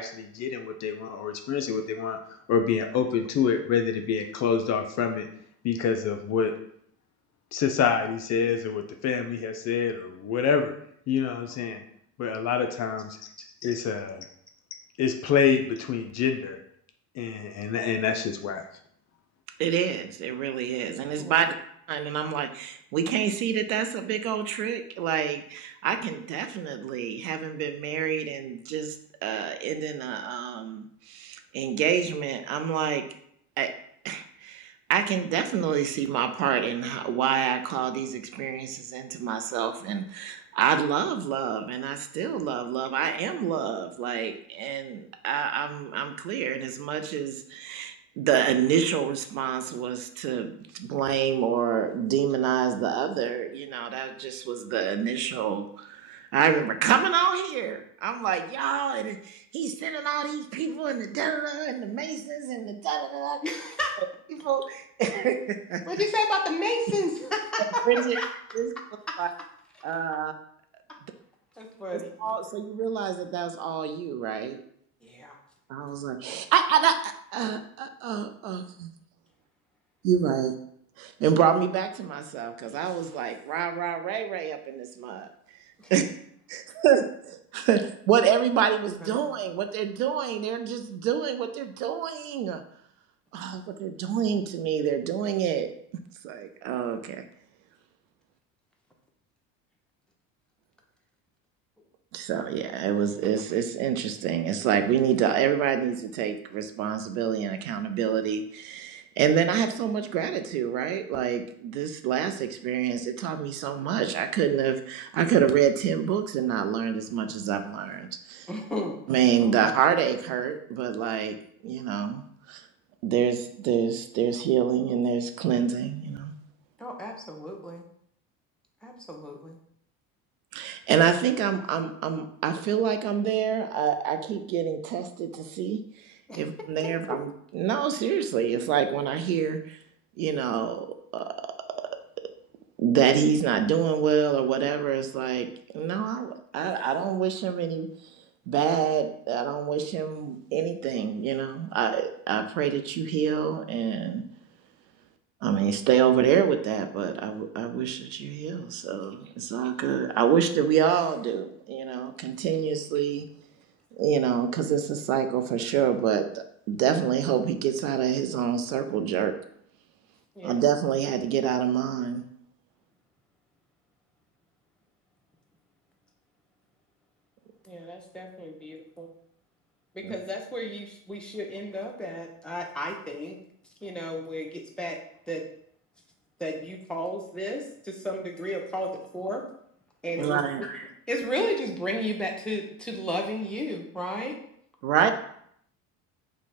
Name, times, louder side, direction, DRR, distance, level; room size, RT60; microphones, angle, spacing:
voice 1, 0.0-2.2 2.5-5.3 5.6-6.5 7.5-10.7 11.1-11.8 12.2-13.3 13.6-14.3 15.0-16.6 17.2-18.6, left 7 dB, 40° left, 6 dB, 0.4 m, -27 dB
voice 2, 19.6-21.5 21.9-29.0 29.2-33.0 33.6-33.7 34.0-63.4 64.3-65.8 67.9-68.2 68.5-68.7 69.2-69.3 69.8-70.3 71.9-74.6 75.7-78.9 80.0-80.6 81.0-85.3 85.9-86.0 86.5-92.6 93.3-95.7 96.2-97.2 102.1-118.5 119.1-121.4 121.6-122.6 123.0-126.3 130.5-135.8 136.3-139.8 140.2-140.9 141.1-141.3 141.8-141.9 142.8-145.5 145.7-147.9 148.5-154.2 155.4-163.3 164.0-169.3 170.4-172.2 180.0-180.2 190.2-190.6 194.8-195.1, right 9 dB, 75° right, 9 dB, 0.5 m, -27 dB
voice 3, 21.2-21.5 63.4-63.9 65.9-67.8 68.1-68.3 69.1-69.2 71.6-72.1 75.0-75.4 89.0-89.2 118.5-119.0 119.4-119.5 126.8-127.8 128.8-129.6 136.3-136.4 136.8-137.2 170.4-170.6 177.7-179.1 179.9-183.4 183.8-185.0 185.3-185.4 186.4-189.4 190.0-194.3, left 1 dB, ahead, 0 dB, 0.7 m, -32 dB
3.0 x 2.2 x 4.1 m, 0.68 s
hypercardioid pair, 70°, 43 cm